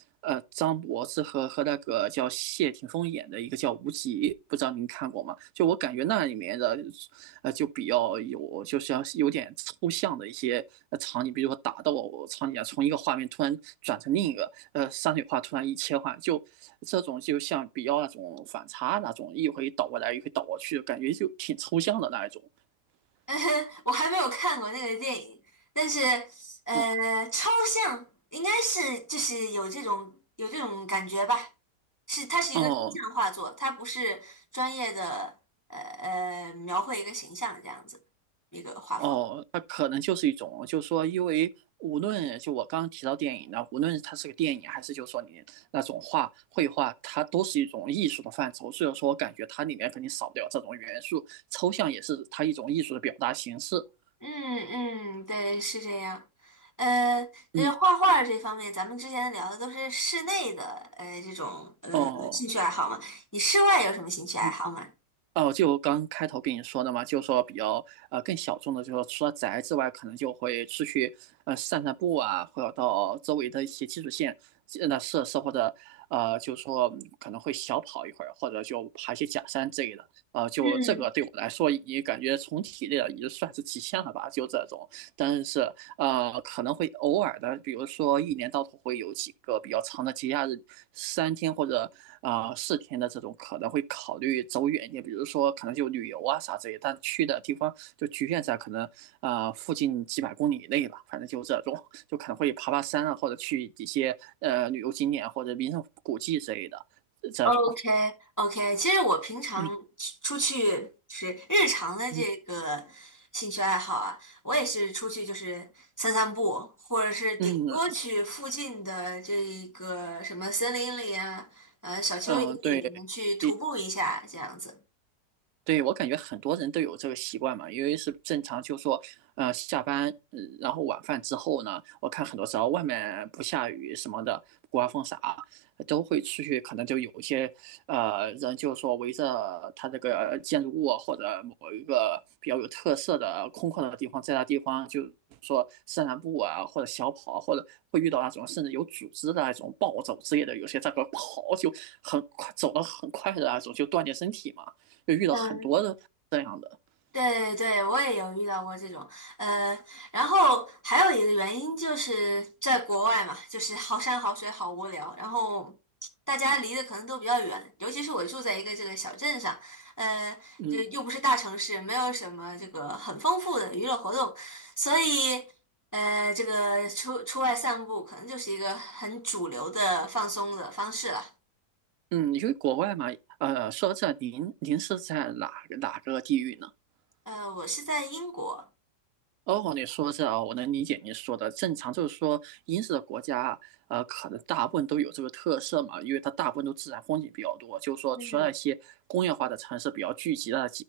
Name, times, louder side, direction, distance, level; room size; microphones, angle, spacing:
voice 1, 0.2-10.6 10.9-22.4 26.7-26.8 32.5-33.0 39.0-41.5 41.8-53.8 57.5-57.7 61.9-62.4 64.4-64.5 65.4-71.1 71.5-74.3 74.7-80.0 80.3-106.8 107.2-107.5 109.6-109.7 112.1-112.3 117.4-117.8 122.3-122.8 123.4-123.5 125.7-134.4 134.7-135.6 135.9-145.1 145.4-154.7 155.1-155.9 156.3-156.7 170.6-170.8 182.1-186.7 189.5-200.8, right 13 dB, 65° right, 0.9 m, -30 dB
voice 2, 23.3-25.4 25.8-28.1 28.3-30.1 30.4-31.5 32.1-35.3 35.7-38.0 38.5-39.0 54.2-56.2 56.8-64.9 80.6-81.0 107.4-115.7 116.0-124.8 155.3-155.7 157.1-165.7 166.3-175.4 175.9-181.3 187.3-188.6 198.2-198.5, right 1 dB, 20° left, 0.5 m, -29 dB
12.0 x 6.5 x 2.9 m
omnidirectional pair, 1.8 m